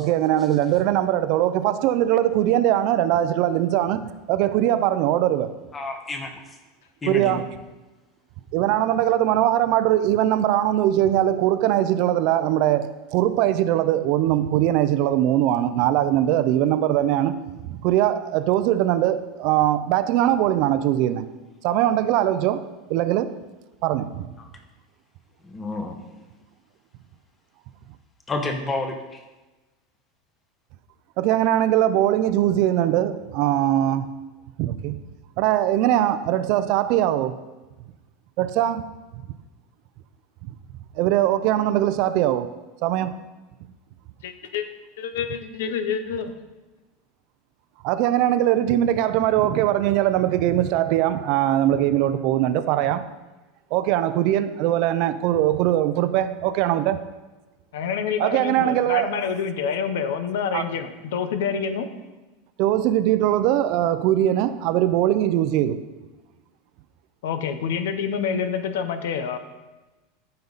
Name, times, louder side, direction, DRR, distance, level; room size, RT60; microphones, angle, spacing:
voice 1, 0.0-4.0 4.3-5.5 7.1-7.5 8.5-17.4 17.6-21.3 21.6-22.6 22.9-23.3 23.8-24.3 31.2-34.1 34.6-35.0 35.4-37.4 38.4-38.8 41.0-42.5 42.8-43.1 47.8-53.0 53.7-57.0 58.2-59.2 60.5-60.6 62.6-65.8, right 12 dB, 55° right, 12 dB, 0.5 m, -21 dB
voice 2, 5.7-6.6 7.0-7.4 25.4-26.0 28.3-29.2, left 2 dB, 15° left, 4 dB, 1.2 m, -30 dB
voice 3, 44.2-44.7 45.0-46.3 57.7-61.9 67.2-69.4, left 7 dB, 85° left, 9 dB, 0.9 m, -27 dB
14.0 x 5.3 x 4.1 m, 1.1 s
supercardioid pair, 145°, 0 cm